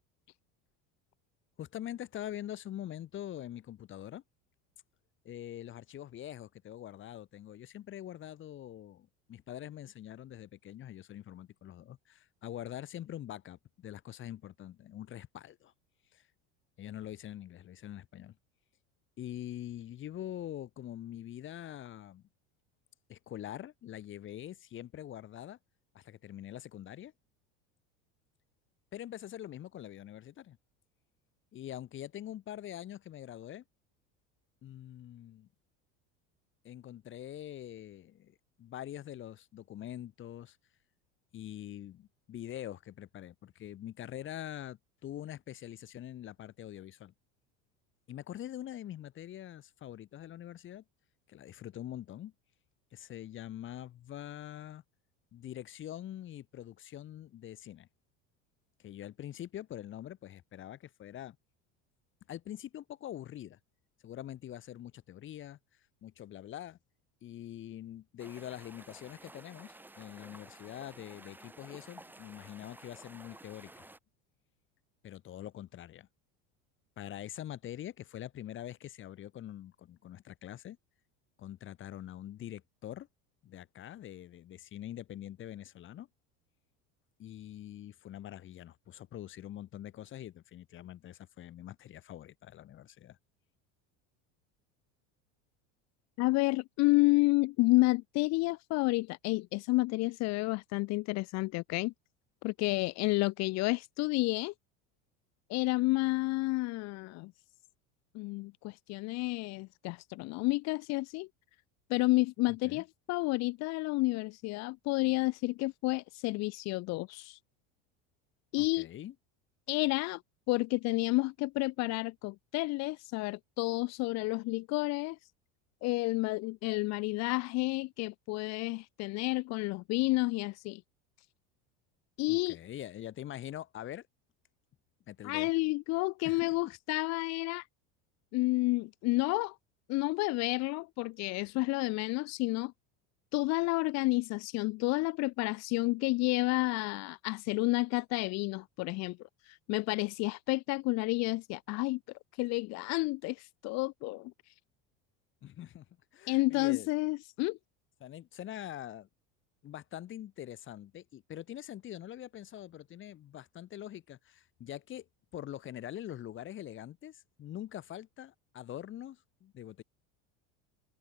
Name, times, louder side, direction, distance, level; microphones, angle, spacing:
voice 1, 1.6-4.2 5.2-15.7 16.1-16.2 16.8-18.3 19.2-22.2 23.1-25.6 25.9-27.1 28.9-30.6 31.5-33.6 34.6-35.5 36.6-40.6 41.3-47.1 48.1-50.8 51.3-52.3 52.9-54.8 55.3-57.9 58.8-61.4 62.3-63.6 64.0-65.6 66.0-66.8 67.2-73.9 75.0-76.1 77.0-80.8 81.4-83.1 83.4-86.1 87.2-93.2 112.5-112.8 118.6-119.1 132.3-134.1 135.1-135.5 136.2-136.7 155.4-155.9 156.1-156.9 158.0-159.1 159.6-165.0 165.3-169.8, left 12 dB, 35° left, 4.6 m, -44 dB
sound 1, 68.2-74.0, right 2 dB, 5° right, 2.9 m, -53 dB
voice 2, 96.2-101.9 102.4-104.5 105.5-107.3 108.1-111.3 111.9-117.4 118.5-118.9 119.7-120.2 120.5-125.2 125.8-130.8 132.2-132.6 135.2-137.6 138.3-139.6 139.9-142.7 143.3-149.2 149.5-152.0 152.4-154.3 156.3-157.6, left 22 dB, 55° left, 1.6 m, -30 dB
cardioid pair, 145°, 32 cm